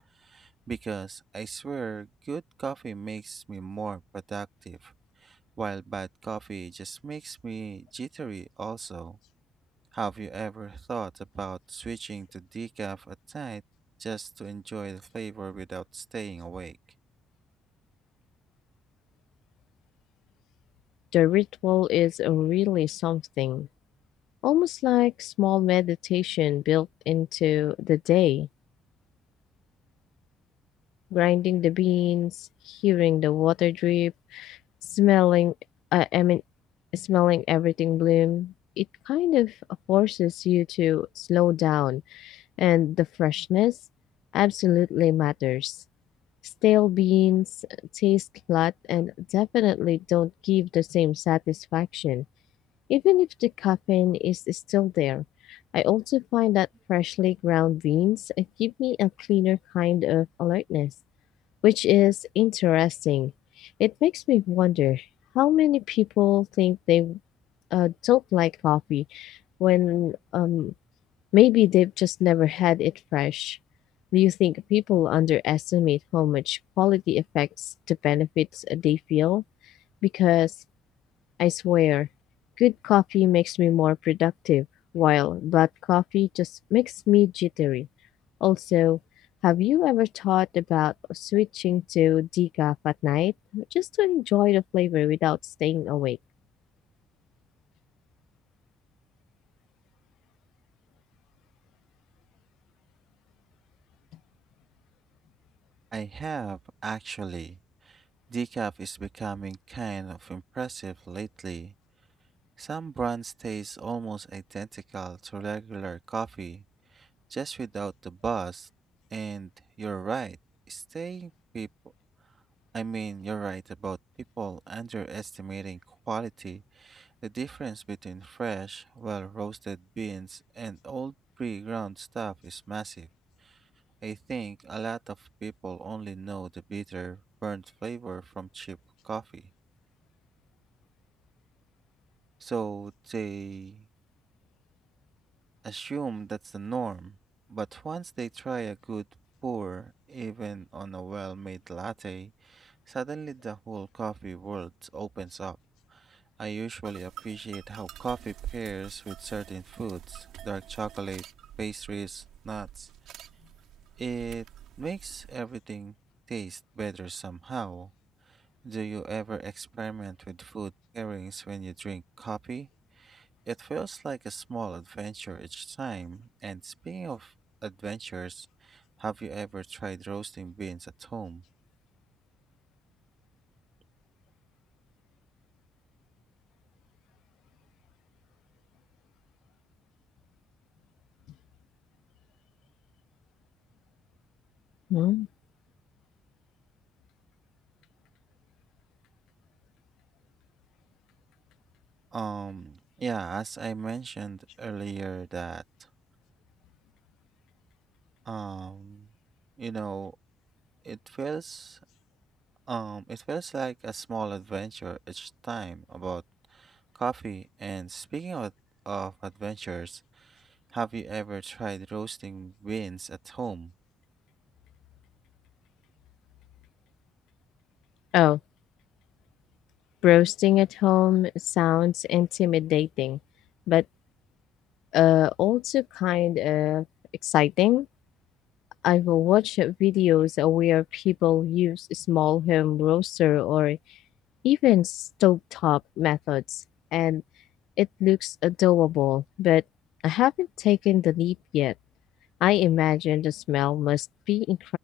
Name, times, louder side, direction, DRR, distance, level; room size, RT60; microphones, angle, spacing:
voice 1, 0.2-4.9 5.2-9.2 9.9-13.6 14.0-16.8 105.9-107.6 107.8-108.0 108.3-111.7 112.6-116.6 116.9-118.7 119.1-119.5 119.8-120.4 120.7-121.7 122.7-124.0 124.4-133.1 133.4-133.6 134.0-138.8 139.0-139.4 142.4-143.8 145.6-147.2 147.5-149.1 149.4-155.6 155.9-161.2 161.6-162.9 164.0-164.5 164.8-165.9 166.3-167.9 168.3-168.4 168.6-172.7 173.0-177.3 177.6-181.4 202.1-205.6 208.3-209.1 209.6-210.1 210.8-211.8 212.7-216.2 216.5-218.5 218.9-223.7, right 5 dB, 40° right, 1.9 m, -36 dB
voice 2, 21.1-23.7 24.4-28.5 31.1-32.3 32.7-34.6 34.9-35.5 35.9-36.4 36.9-39.5 39.9-43.7 44.3-45.8 46.6-47.5 47.9-48.2 48.5-52.2 52.9-60.9 61.6-63.3 63.6-65.0 65.3-67.2 67.7-70.7 71.3-73.6 74.1-79.4 80.0-80.5 81.4-82.1 82.6-84.7 84.9-87.9 88.4-89.0 89.4-96.2 194.9-195.3 228.1-228.4 230.0-233.2 233.7-233.8 234.9-236.8 237.2-237.9 238.8-243.8 244.4-246.6 246.9-247.2 247.8-249.6 250.0-251.7 252.4-254.8, left 14 dB, 90° left, 0.4 m, -23 dB
sound 1, 156.8-165.4, right 12 dB, 85° right, 3.8 m, -47 dB
open air
cardioid pair, 90°, 0 cm